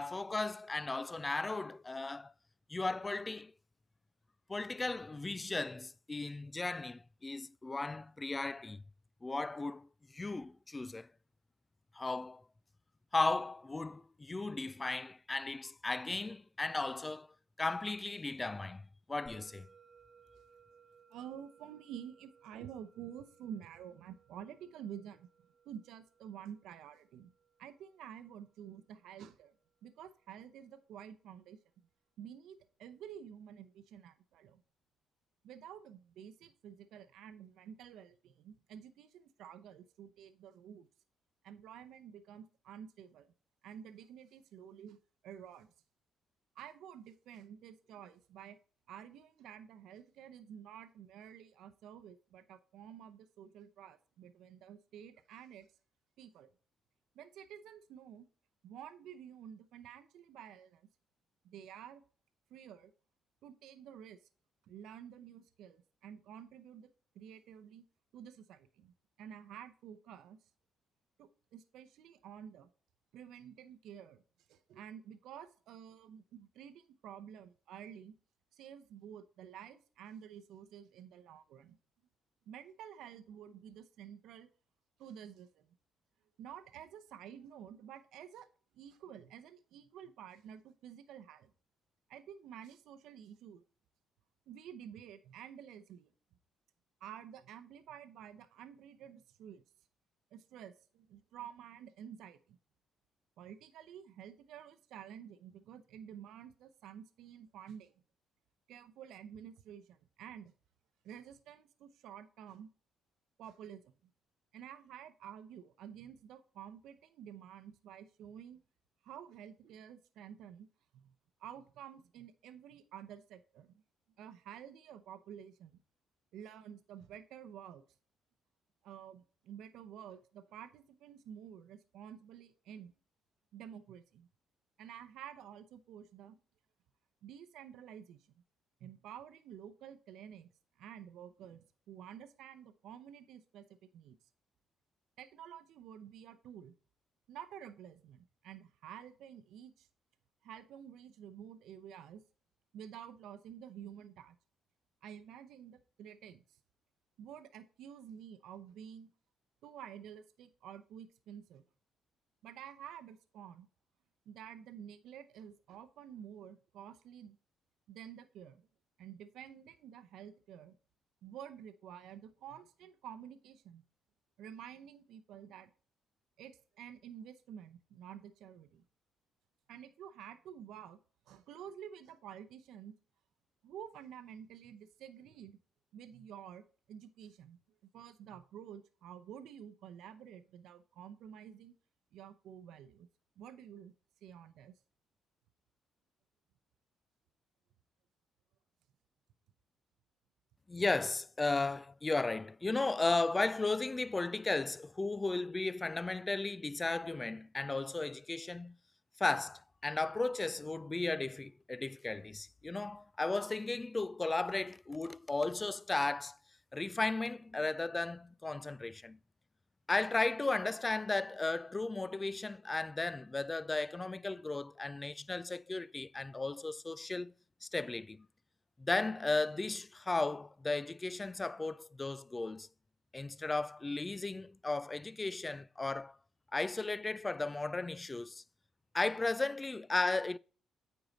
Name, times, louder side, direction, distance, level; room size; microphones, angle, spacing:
voice 1, 0.0-2.3 2.7-3.5 4.5-8.8 9.2-9.9 10.1-11.1 12.0-12.4 13.1-17.3 17.6-18.8 19.1-19.7 200.7-208.8 209.2-216.4 216.7-219.2 219.9-227.3 227.6-228.3 228.8-232.7 233.1-236.2 236.5-238.4 238.9-240.4, left 3 dB, 20° left, 0.3 m, -35 dB
Musical instrument, 19.3-29.9, right 5 dB, 5° right, 2.5 m, -65 dB
voice 2, 21.1-25.3 25.6-27.3 27.6-29.5 29.8-31.6 32.2-34.6 35.4-40.9 41.4-43.3 43.6-45.0 45.2-45.7 46.6-48.6 48.9-55.7 56.2-56.5 57.1-58.2 58.6-60.9 61.4-62.0 62.5-62.9 63.4-64.2 64.7-66.9 67.1-67.8 68.1-70.4 71.2-72.7 73.1-74.2 74.5-78.1 78.5-81.8 82.5-84.5 85.0-85.7 86.4-88.5 88.7-91.5 92.1-93.6 94.5-96.1 97.0-99.6 100.3-102.6 103.4-107.9 108.7-110.5 111.0-112.7 113.4-113.8 114.5-118.6 119.0-120.7 120.9-121.1 121.4-123.8 124.2-125.8 126.3-127.8 128.8-132.9 133.5-134.3 134.8-136.4 137.2-138.4 138.8-140.5 140.8-143.6 143.9-144.2 145.2-146.8 147.3-149.9 150.4-152.2 152.7-154.4 155.0-156.4 157.2-159.1 159.6-161.6 162.4-163.7 164.3-167.4 167.9-168.7 169.0-170.8 171.2-173.8 174.4-175.7 176.4-178.8 179.7-181.0 181.3-182.9 183.6-185.6 185.9-187.6 187.9-191.7 192.1-193.1 193.4-193.9 194.2-194.7, right 9 dB, 85° right, 0.7 m, -50 dB
9.1 x 4.7 x 3.9 m
cardioid pair, 90°, 0 cm